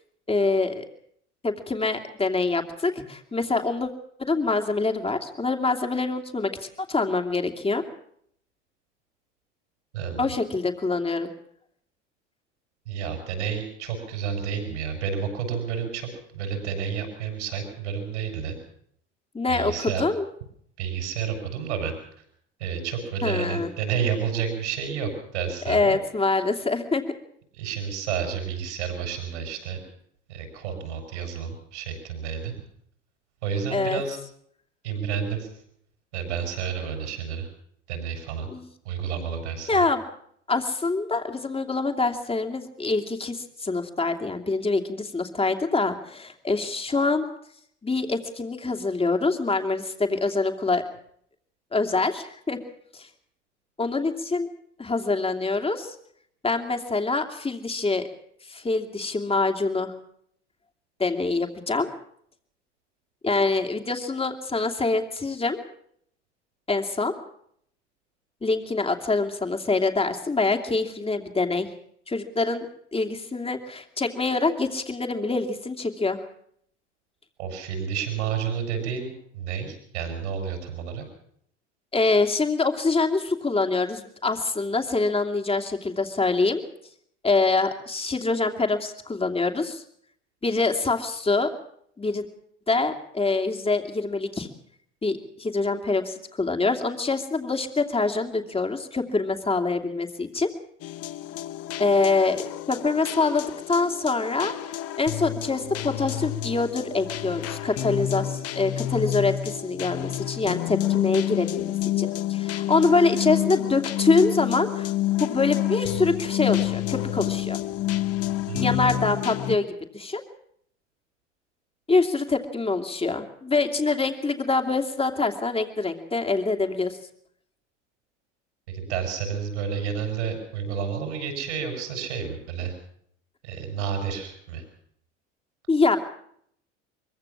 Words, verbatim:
eee, tepkime deney yaptık. Mesela onların malzemeleri var. Onların malzemelerini unutmamak için not almam gerekiyor. O Evet. şekilde kullanıyorum. Ya deney çok güzel değil mi ya? Benim okuduğum bölüm çok böyle deney yapmaya müsait bir bölüm değildi. Ne Bilgisayar, okudun? bilgisayar okudum da ben. Ee, çok böyle hani Ha, deney yapılacak bir şey yok derslerde. evet maalesef. İşimiz sadece bilgisayar başında işte e, kod mod yazılım şeklindeydi. O yüzden biraz Evet. imrendim. E, ben severim öyle şeyleri. Deney falan. Uygulamalı dersler. Ya aslında bizim uygulama derslerimiz ilk iki sınıftaydı. Yani birinci ve ikinci sınıftaydı da e, şu an bir etkinlik hazırlıyoruz. Marmaris'te bir özel okula özel. Onun için hazırlanıyoruz. Ben mesela fil dişi fil dişi macunu deneyi yapacağım. Yani videosunu sana seyrettiririm en son. Linkini atarım sana seyredersin. Bayağı keyifli bir deney. Çocukların ilgisini çekmeye bırak yetişkinlerin bile ilgisini çekiyor. O fil dişi macunu dediğin ne? Yani ne oluyor tam olarak? Ee, şimdi oksijenli su kullanıyoruz aslında senin anlayacağın şekilde söyleyeyim. Ee, hidrojen peroksit kullanıyoruz. Biri saf su, biri de e, yüzde yirmilik bir hidrojen peroksit kullanıyoruz. Onun içerisinde bulaşık deterjanı döküyoruz köpürme sağlayabilmesi için. Ee, köpürme sağladıktan sonra en son içerisinde potasyum iyodür ekliyoruz katalizaz, e, katalizör etkisini görmesi için, yani tepkimeye girebilmesi için. Onu böyle içerisinde döktüğün zaman bu böyle bir sürü şey oluşuyor, köpük oluşuyor. Yanardağ patlıyor gibi düşün. Bir sürü tepkime oluşuyor. Ve içine renkli gıda boyası da atarsan renkli renkte elde edebiliyorsun. Peki dersleriniz böyle genelde uygulamalı mı geçiyor yoksa şey mi böyle e, nadir mi? Ya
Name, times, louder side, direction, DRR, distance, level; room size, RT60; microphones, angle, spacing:
voice 1, 0.3-0.8 1.4-3.9 4.2-6.5 6.9-7.8 10.2-11.3 19.3-20.2 23.2-23.7 25.6-27.0 33.7-34.0 38.5-38.6 39.7-40.1 40.5-47.2 47.8-50.8 51.7-52.6 52.9-53.1 53.8-54.5 54.8-55.9 56.4-58.1 58.5-59.9 61.0-61.9 63.2-65.6 66.7-67.1 68.4-71.7 72.1-72.7 72.9-76.2 81.9-86.6 87.2-89.8 90.4-91.5 92.0-92.2 92.7-94.5 95.0-100.5 101.8-102.4 102.7-114.9 115.2-117.6 118.6-120.2 121.9-127.0 135.7-136.0, left 3 dB, 15° left, 5 dB, 2.8 m, -25 dB
voice 2, 9.9-10.3 12.9-18.6 19.5-20.0 20.8-21.9 22.6-26.0 27.5-29.8 30.3-32.5 33.4-34.2 34.8-35.5 36.1-37.5 37.9-38.5 38.8-39.8 77.4-81.1 118.5-119.0 128.7-132.7 133.4-134.6, right 7 dB, 75° right, 5 dB, 7.5 m, -30 dB
sound 1, 100.8-119.6, left 14 dB, 45° left, 1.0 m, -29 dB
23.5 x 16.0 x 7.4 m, 0.67 s
hypercardioid pair, 70°, 35 cm